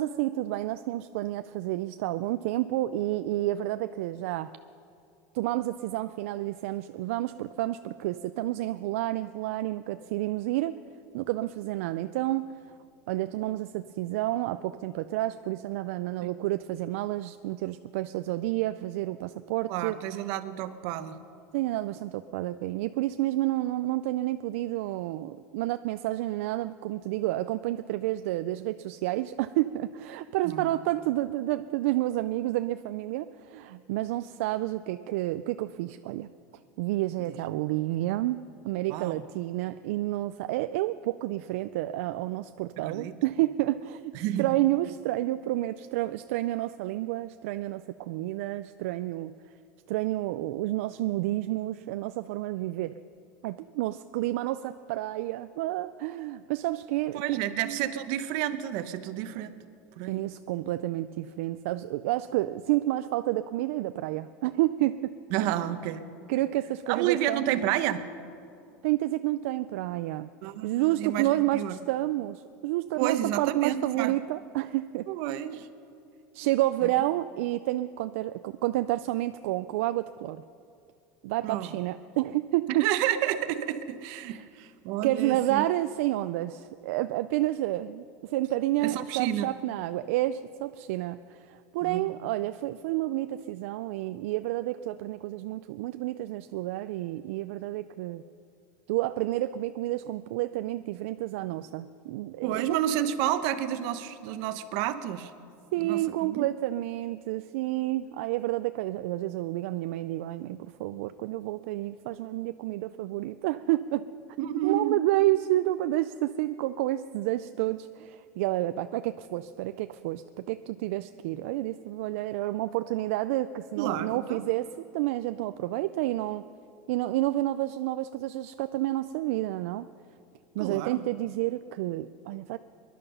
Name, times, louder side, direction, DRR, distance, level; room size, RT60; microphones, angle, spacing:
voice 1, 0.0-4.5 5.3-10.8 11.1-12.6 13.1-20.0 21.5-36.3 36.8-38.4 38.6-49.3 49.9-52.9 53.4-57.8 60.1-65.1 65.6-65.7 66.3-67.6 68.8-70.3 70.6-75.1 76.3-80.4 81.2-82.9 84.2-84.5 85.0-98.2 98.9-102.8 105.7-114.1 114.6-124.7 124.9-126.5 126.9-129.9 130.6-132.6, right 16 dB, 80° right, 11 dB, 0.4 m, -30 dB
voice 2, 19.7-21.2 30.4-30.7 37.2-37.3 38.9-39.2 42.9-43.1 44.1-44.6 57.1-59.6 60.0-60.3 65.3-66.0 66.9-68.1 70.4-71.8 73.0-74.2 75.1-75.7 76.8-76.9 81.4-81.7 82.7-85.6 88.8-89.6 91.8-92.1 102.4-105.3 105.8-106.5 114.4-115.0 123.8-124.4 130.6-131.1, right 11 dB, 60° right, 11 dB, 0.8 m, -30 dB
21.0 x 11.0 x 5.5 m, 2.5 s
supercardioid pair, 145°, 7 cm